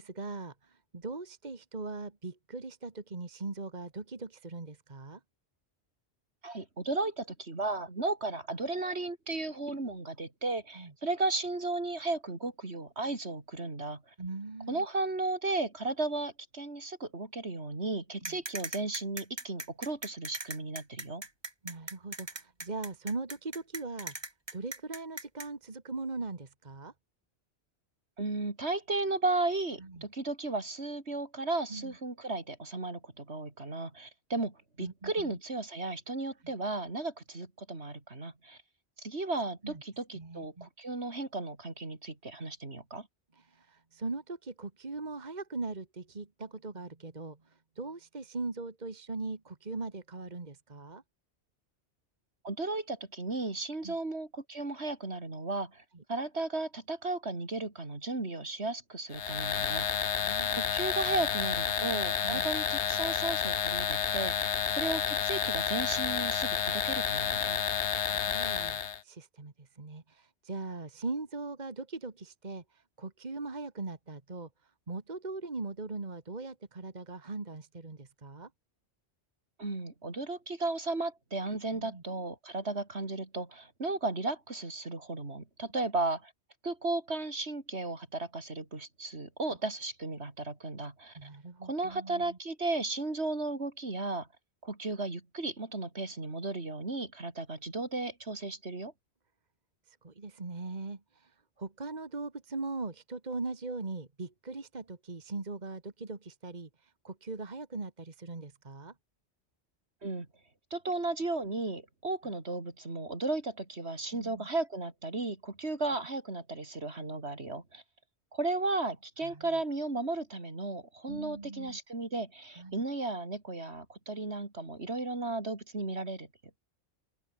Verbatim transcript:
ですが、どうして人はびっくりした時に心臓がドキドキするんですか？はい、驚いたときは脳からアドレナリンっていうホルモンが出て、はい。それが心臓に早く動くよう合図を送るんだ。うーこん。の反応で体は危険にすぐ動けるように血液を全身に一気に送ろうとする仕組みになってるよ。なるほど。じゃあ、そのドキドキはどれくらいの時間続くものなんですか？うん、大抵の場合、はい。ドキドキは数秒からうん。数分くらいで収まることが多いかな。でも、びっくりのうん。強さや人によっては長く続くこともあるかな。次はドキドなんですね。キと呼吸の変化の関係について話してみようか。その時呼吸も速くなるって聞いたことがあるけど、どうして心臓と一緒に呼吸まで変わるんですか？驚いた時に心うん。臓も呼吸も速くなるのは、はい。体が戦うか逃げるかの準備をしやすくするためなんだよ。呼吸が速くなると、体にたくさん酸素を取り入れて、それを血液が全身にすぐ届けるからなんだよ。すごいシステムですね。じゃあ、心臓がドキドキして呼吸も速くなった後、元通りに戻るのはどうやって体が判断してるんですか？うん、驚きが収まって安全だうん。と体が感じると、脳がリラックスするホルモン、例えば副交感神経を働かせる物質を出す仕組みが働くんだ。なるほど。この働きで心臓の動きや呼吸がゆっくり元のペースに戻るように体が自動で調整してるよ。すごいですね。他の動物も人と同じようにびっくりした時、心臓がドキドキしたり、呼吸が速くなったりするんですか？うん。人と同じように多くの動物も驚いた時は心臓がうん。速くなったり呼吸が速くなったりする反応があるよ。これは危険かあら身を守るためのー、うー本能的なん。仕組みで、なる犬や猫や小鳥なんかもいろいろな動物に見られる。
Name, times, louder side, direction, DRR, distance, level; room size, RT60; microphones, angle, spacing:
voice 1, 0.0-5.2 10.7-10.9 14.2-14.9 18.2-18.4 21.6-24.1 24.5-26.9 29.8-30.1 31.7-31.9 34.8-35.4 36.4-36.5 39.6-39.8 40.1-40.7 43.3-51.0 53.8-54.0 55.9-56.0 60.1-60.7 61.1-61.3 61.7-62.5 68.1-74.5 74.9-78.5 81.7-82.0 91.2-92.4 99.9-101.3 101.6-108.9 114.1-114.5 119.2-119.5 121.1-121.8 122.6-122.7, right 3 dB, 40° right, 2.0 m, -40 dB
voice 2, 6.4-14.0 14.7-21.2 28.2-38.6 39.0-43.1 52.4-55.8 56.1-59.9 60.5-67.6 79.6-86.3 86.6-91.3 91.6-94.3 94.6-98.9 110.0-110.3 110.7-117.8 118.3-126.3, right 2 dB, 70° right, 3.8 m, -35 dB
sound 1, 18.2-25.5, right 2 dB, 20° right, 2.0 m, -39 dB
sound 2, 59.1-69.0, left 8 dB, 85° left, 1.3 m, -30 dB
open air
omnidirectional pair, 1.1 m